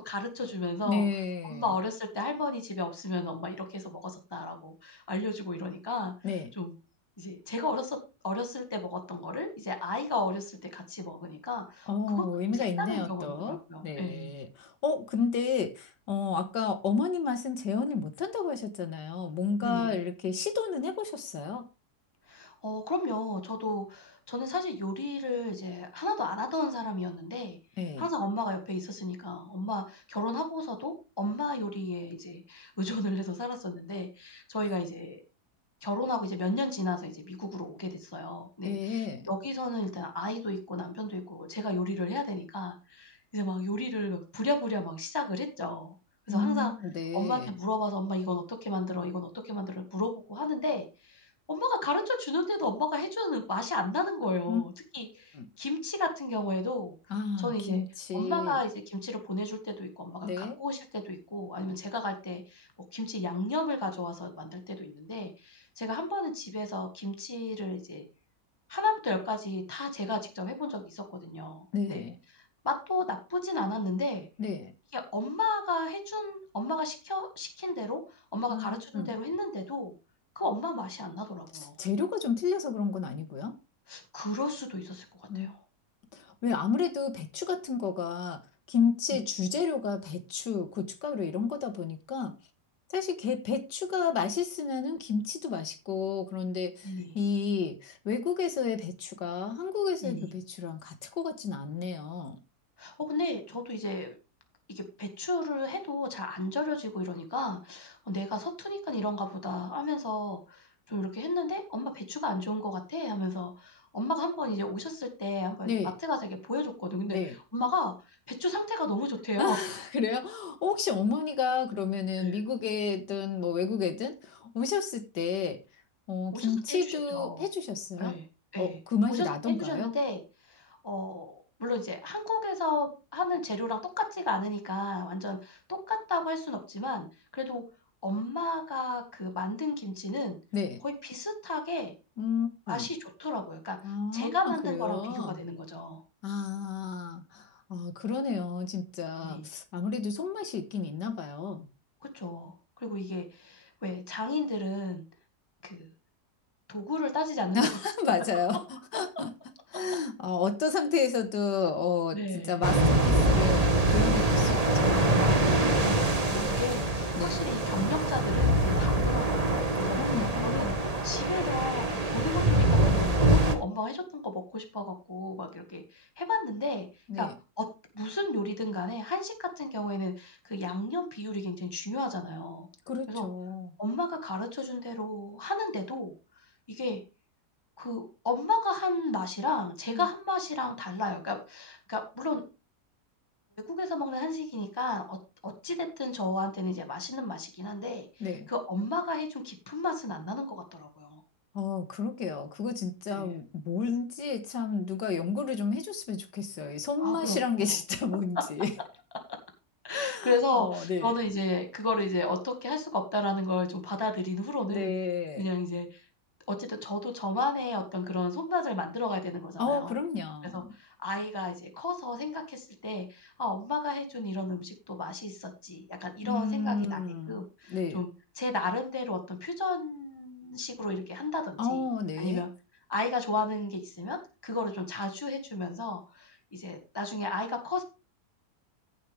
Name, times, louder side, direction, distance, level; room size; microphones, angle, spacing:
voice 1, 0.0-1.1 1.5-6.1 6.6-6.7 7.2-8.0 8.2-14.3 19.6-19.9 22.3-27.6 28.0-35.2 35.8-45.9 46.3-46.7 47.1-56.9 57.4-57.8 58.1-68.0 68.7-72.0 72.6-74.3 74.9-78.0 78.3-79.9 80.3-81.7 83.9-85.5 89.1-89.2 96.8-97.1 100.0-100.3 102.8-104.1 104.7-115.7 116.0-117.9 118.3-119.6 122.2-122.4 126.3-127.4 128.0-128.2 128.5-128.8 129.1-130.2 130.5-131.3 131.6-137.1 137.3-137.6 138.0-140.4 140.8-141.9 142.7-146.0 149.2-149.5 152.1-155.0 155.6-155.9 156.7-157.7 162.1-162.6 165.3-166.0 166.4-170.7 171.0-176.9 177.1-177.3 177.6-177.7 177.9-182.7 183.1-183.3 183.8-186.1 186.7-187.0 187.8-192.4 193.7-195.2 195.4-201.2 203.1-203.2 207.0-207.4 207.7-207.8 209.8-214.9 215.4-216.0 216.5-219.9 220.5-227.0 227.3-228.1 228.4-231.8 232.2-232.5 232.9-234.2 234.4-237.8, left 2 dB, 15° left, 1.7 m, -33 dB
voice 2, 0.8-1.7 6.2-6.5 11.9-21.7 27.8-28.1 38.6-39.3 46.3-47.5 54.5-54.6 55.3-55.5 57.1-58.6 60.2-60.6 71.7-72.2 74.4-74.7 78.5-79.2 81.5-83.5 85.3-85.5 86.1-88.4 88.7-92.3 92.9-102.4 115.6-115.9 117.1-117.4 119.4-125.6 126.1-128.1 128.6-129.9 140.5-140.8 142.2-142.9 143.8-145.4 146.2-151.7 157.5-159.3 159.7-165.3 165.8-166.5 167.2-167.4 169.8-170.7 177.1-177.3 182.9-183.7 189.9-190.1 198.2-198.5 201.5-208.7 209.9-211.1 214.7-215.5 219.6-220.7 226.2-228.0 231.6-232.4, left 6 dB, 80° left, 1.9 m, -31 dB
sound 1, 162.6-173.5, right 1 dB, 25° right, 1.4 m, -24 dB
15.0 x 7.5 x 3.4 m
omnidirectional pair, 1.8 m